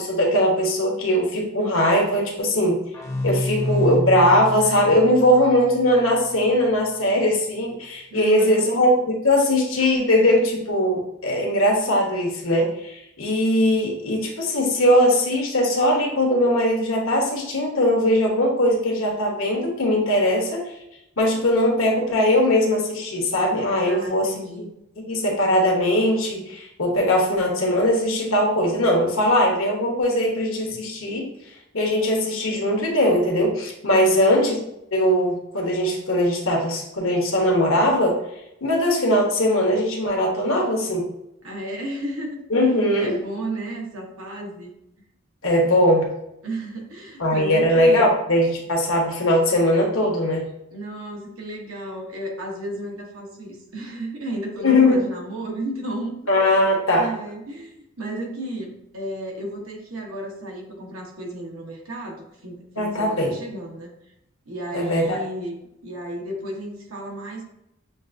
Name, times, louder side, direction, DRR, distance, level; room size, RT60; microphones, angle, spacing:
voice 1, 0.0-2.8 3.2-20.6 21.2-24.3 25.0-31.3 31.7-34.6 34.9-38.2 38.6-41.1 42.5-43.2 45.4-46.1 47.2-50.5 54.6-55.1 56.3-57.1 62.8-63.3 64.7-65.2, left 1 dB, 85° left, 0 dB, 1.1 m, -20 dB
sound 1, 2.9-6.4, left 2 dB, 15° left, 0.6 m, -28 dB
voice 2, 8.1-8.8 23.8-24.7 33.9-34.4 41.4-42.4 43.0-44.7 46.4-48.2 50.7-56.1 56.4-56.6 56.9-63.9 64.5-67.4, right 1 dB, 85° right, -1 dB, 1.1 m, -33 dB
6.6 x 2.5 x 2.5 m, 0.81 s
head